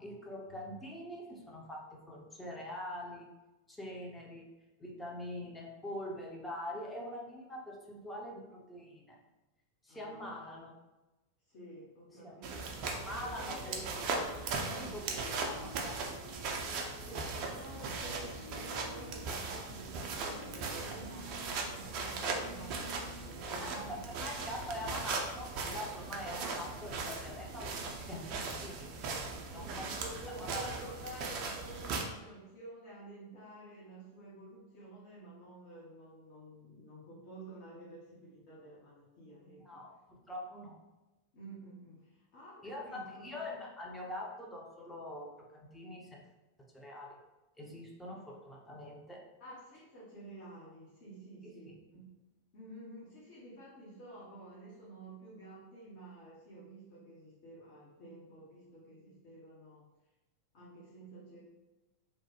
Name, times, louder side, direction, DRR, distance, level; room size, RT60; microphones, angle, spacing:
voice 1, 0.0-3.3 3.7-4.5 4.8-9.2 9.8-10.7 12.2-12.3 12.8-13.8 14.7-16.1 23.6-29.9 30.5-30.7 39.6-40.8 42.6-46.2 46.7-47.2 47.6-49.2, left 1 dB, 10° left, -1 dB, 0.6 m, -44 dB
voice 2, 9.9-10.7 11.4-13.8 14.6-15.0 16.8-24.0 24.3-24.4 29.5-39.8 41.3-43.3 49.4-52.1 52.5-59.9 60.5-61.4, right 1 dB, 45° left, -7 dB, 0.8 m, -51 dB
sound 1, 12.4-32.0, right 4 dB, 40° right, 0.4 m, -39 dB
sound 2, 13.8-19.2 19.9-24.8 25.8-26.1, left 2 dB, 85° left, 0.5 m, -54 dB
3.0 x 2.1 x 2.9 m, 1.1 s
figure-of-eight pair, 90°, 0 cm